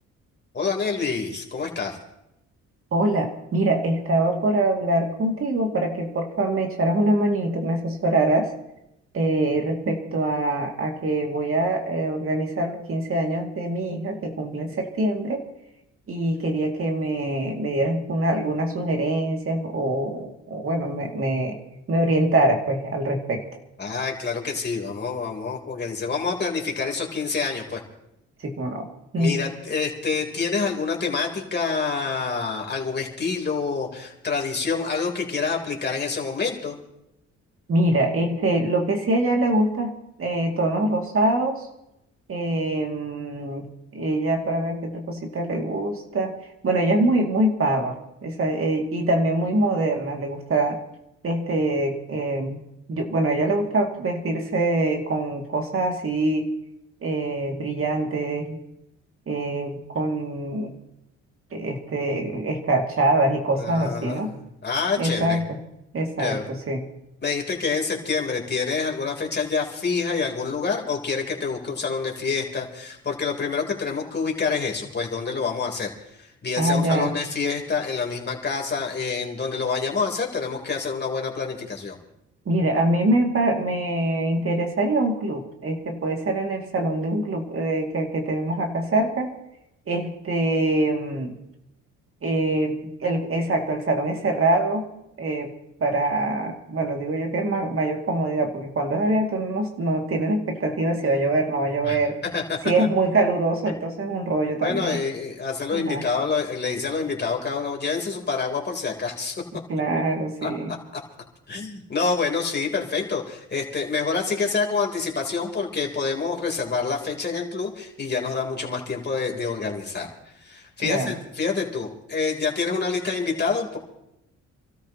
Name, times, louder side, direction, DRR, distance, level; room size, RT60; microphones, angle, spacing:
voice 1, 0.5-2.0 23.8-27.8 29.2-36.8 63.5-65.4 66.2-66.5 67.2-75.9 76.2-82.0 101.8-102.0 102.3-102.7 104.6-109.4 110.4-110.5 111.5-120.1 120.4-123.8, left 5 dB, 35° left, 0 dB, 3.5 m, -27 dB
voice 2, 2.9-8.5 9.1-15.4 16.1-21.6 21.9-23.4 28.4-28.9 29.1-29.4 37.7-41.7 42.3-43.7 43.9-46.3 46.6-50.8 51.2-52.6 52.9-56.5 57.0-58.6 59.3-60.7 61.5-64.3 65.0-65.4 65.9-66.8 76.6-77.1 82.5-89.3 89.9-91.3 92.2-94.8 95.2-95.5 95.8-102.2 102.6-105.0 105.7-106.0 109.7-110.7 120.8-121.1, right 2 dB, 45° right, 2 dB, 2.4 m, -24 dB
28.5 x 13.0 x 2.9 m, 0.86 s
cardioid pair, 90°, 30 cm